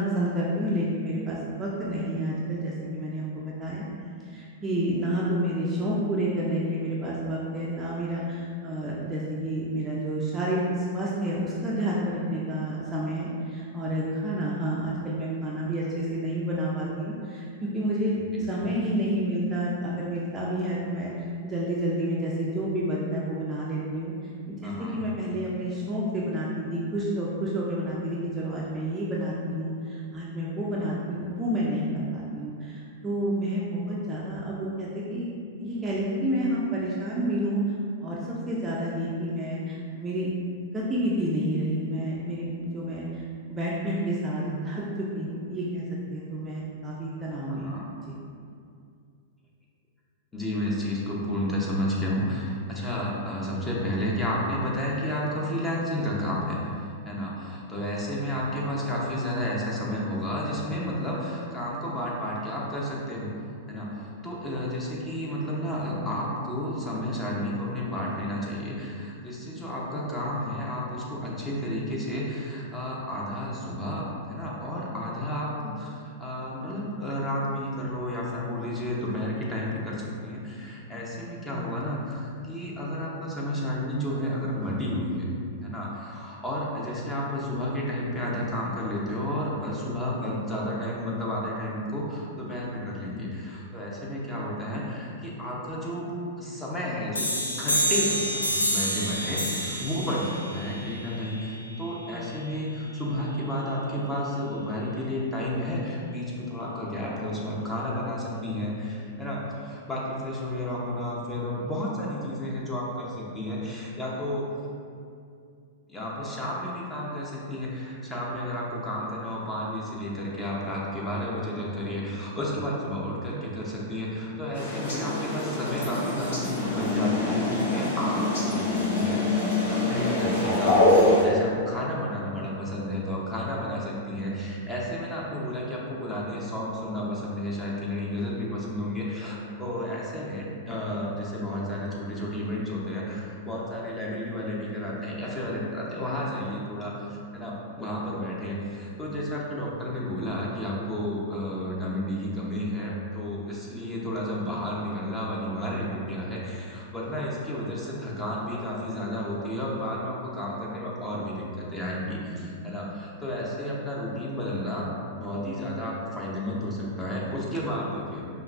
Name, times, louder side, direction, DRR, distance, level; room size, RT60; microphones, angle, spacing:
voice 1, 0.0-3.9 4.3-24.1 24.5-35.3 35.6-37.7 38.0-40.3 40.7-45.9 46.1-47.8 48.1-48.2 162.3-162.5, right 1 dB, 20° right, -6 dB, 0.5 m, -29 dB
voice 2, 18.3-18.7 24.6-25.0 47.5-47.9 50.3-56.6 57.0-63.3 63.7-85.3 85.6-96.1 96.4-114.4 115.9-164.8 165.2-168.3, left 1 dB, 15° left, -5 dB, 0.9 m, -31 dB
sound 1, 97.1-102.6, equal, 90° left, 0.6 m, -29 dB
sound 2, 124.5-131.2, left 2 dB, 65° left, 1.1 m, -24 dB
5.0 x 2.5 x 2.5 m, 2.3 s
hypercardioid pair, 100°, 0 cm